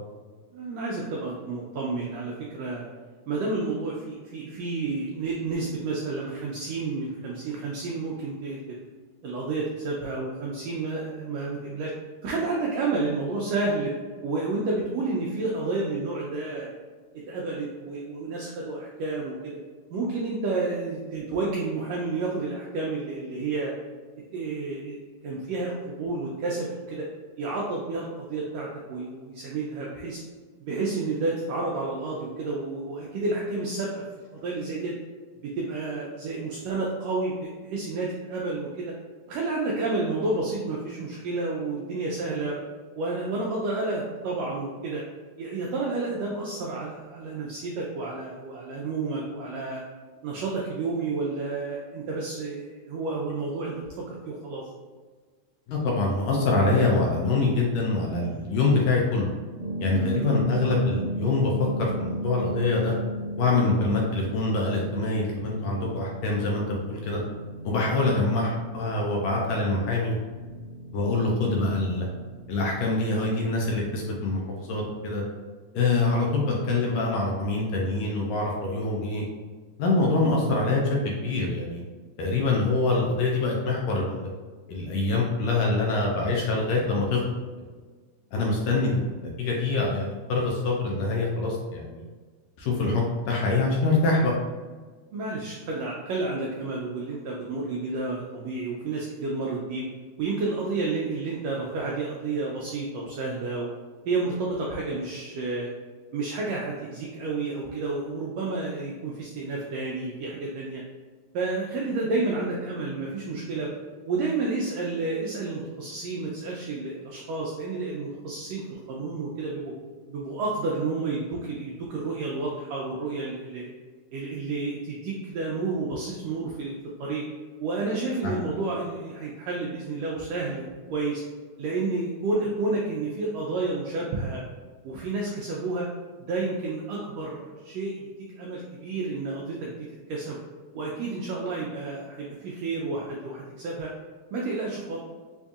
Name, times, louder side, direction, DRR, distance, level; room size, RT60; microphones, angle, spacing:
voice 1, 0.5-2.8 3.3-8.8 9.2-11.9 12.2-13.9 14.2-16.8 17.3-19.6 19.9-23.7 24.3-25.0 25.2-27.1 27.4-30.2 30.6-34.0 34.3-34.9 35.4-38.9 39.3-42.6 42.9-45.0 45.4-49.8 50.2-53.8 54.1-54.6 59.9-60.3 95.1-99.9 100.2-103.7 104.0-105.7 106.1-110.8 111.3-113.7 114.1-119.7 120.1-123.7 124.1-127.3 127.6-131.2 131.6-134.4 134.8-135.9 136.2-138.1 138.4-140.4 140.7-143.9 144.3-145.0, right 3 dB, 85° right, -3 dB, 1.4 m, -30 dB
voice 2, 55.7-59.3 59.8-62.9 63.4-67.2 67.6-70.1 70.9-72.1 72.5-75.2 75.7-79.2 79.8-81.8 82.2-84.3 84.7-87.2 88.3-92.0 92.6-94.3 128.2-128.3, left 3 dB, 80° left, -2 dB, 1.5 m, -25 dB
sound 1, 59.6-72.8, equal, 65° right, 1.8 m, -35 dB
5.3 x 2.6 x 2.3 m, 1.4 s
omnidirectional pair, 3.5 m